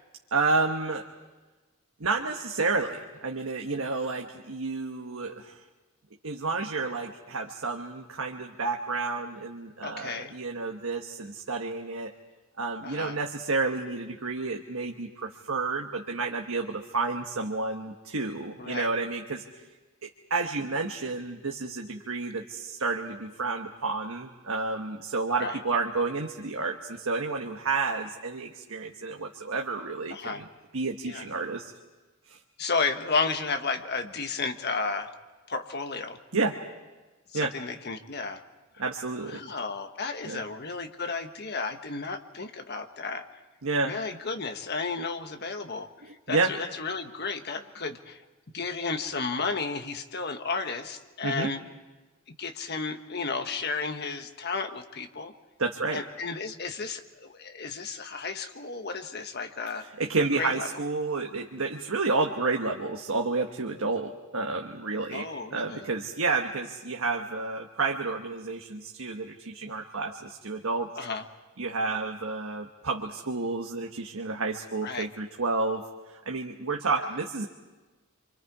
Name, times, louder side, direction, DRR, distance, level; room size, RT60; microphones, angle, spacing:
voice 1, 0.3-1.1 2.0-5.6 6.2-12.1 12.6-19.4 20.0-30.5 30.7-31.7 32.3-32.4 36.3-36.6 37.3-37.5 38.8-39.4 40.2-40.4 43.6-44.0 46.0-46.5 51.2-51.5 55.6-56.0 60.0-70.9 71.6-75.8 76.1-77.5, right 3 dB, 80° right, 2 dB, 1.2 m, -30 dB
voice 2, 9.8-10.3 12.8-13.2 18.6-18.9 25.4-25.6 30.1-30.4 31.0-31.2 32.6-35.1 35.5-36.2 37.3-38.4 39.3-43.2 43.8-45.9 46.3-48.2 48.5-51.6 52.4-55.3 55.9-59.8 60.4-60.7 65.1-65.9 71.0-71.2 74.8-75.1 77.0-77.1, left 4 dB, 50° left, 6 dB, 1.3 m, -33 dB
28.0 x 24.5 x 4.8 m, 1.2 s
head